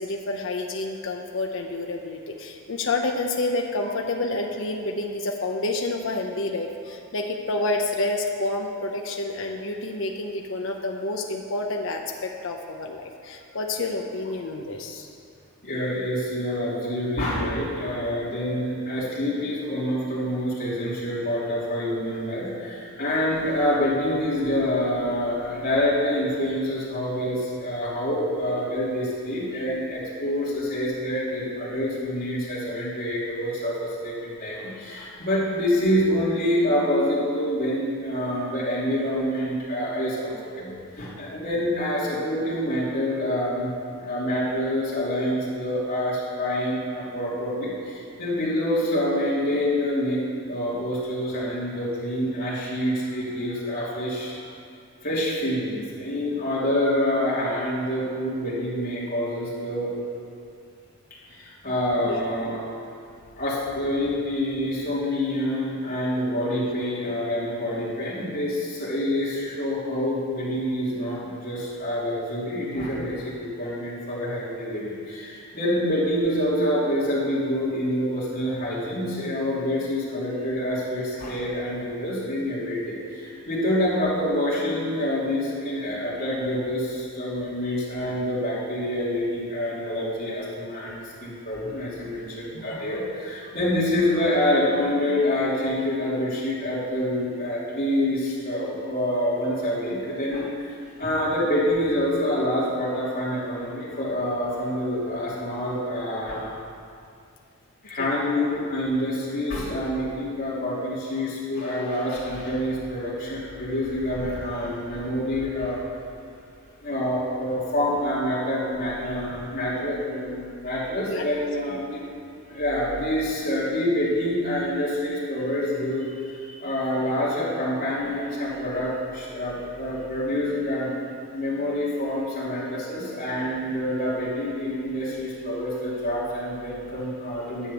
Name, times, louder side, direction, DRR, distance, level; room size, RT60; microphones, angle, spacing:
voice 1, 0.0-15.1 62.0-62.2 108.0-108.1 121.1-121.2, left 2 dB, 60° left, 2 dB, 0.7 m, -29 dB
voice 2, 15.6-43.7 44.0-50.2 50.5-54.4 55.0-59.9 61.3-62.7 63.4-106.5 107.8-115.8 116.8-122.0 122.5-130.9 131.3-137.7, left 1 dB, 45° left, -7 dB, 3.2 m, -27 dB
10.0 x 7.5 x 6.9 m, 2.3 s
head